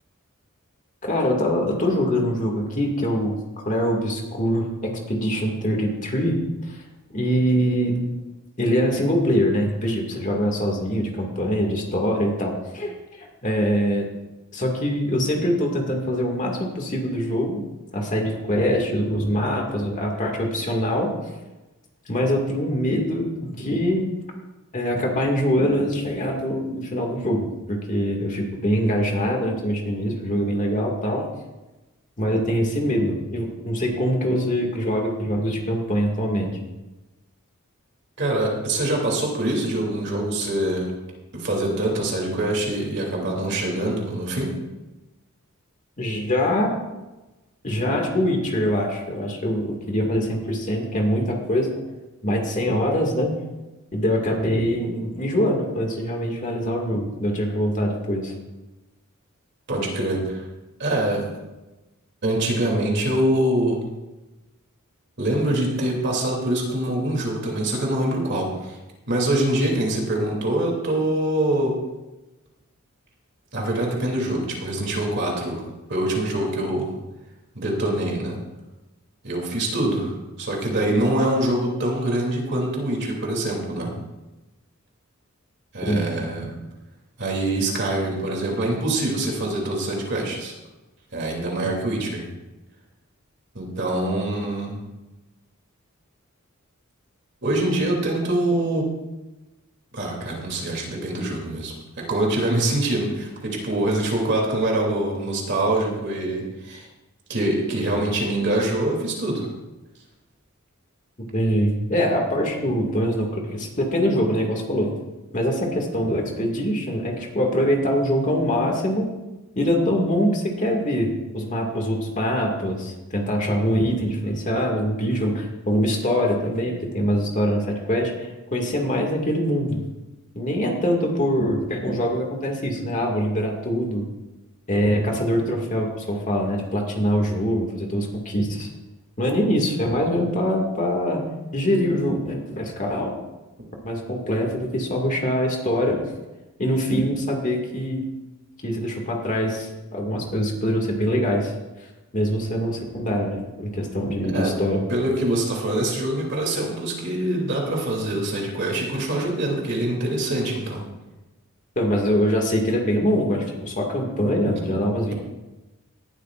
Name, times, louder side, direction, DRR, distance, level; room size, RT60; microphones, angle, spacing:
voice 1, 1.0-6.4 6.7-6.8 7.1-8.0 8.6-14.1 14.5-17.6 17.9-21.1 22.1-24.1 24.7-31.2 32.2-36.5 46.0-46.8 47.6-51.7 52.2-53.3 53.9-58.3 85.8-86.4 91.6-91.7 111.3-114.9 115.3-119.1 119.6-129.8 130.3-134.0 134.7-138.7 139.2-141.2 141.5-143.1 143.8-146.0 146.6-148.0 148.6-151.5 152.1-154.8 161.8-165.1, equal, 35° left, 1 dB, 2.1 m, -23 dB
voice 2, 38.2-40.9 41.3-44.6 59.7-60.4 60.8-61.3 62.2-63.9 65.2-68.8 69.1-71.8 73.5-75.6 75.9-76.9 77.5-78.4 79.2-83.9 85.7-86.6 87.2-90.5 91.1-92.3 93.5-94.8 97.4-98.9 99.9-106.9 107.3-109.5 154.3-154.6 154.9-160.9, right 1 dB, 55° right, -1 dB, 2.8 m, -24 dB
18.0 x 12.0 x 2.5 m, 1.1 s
head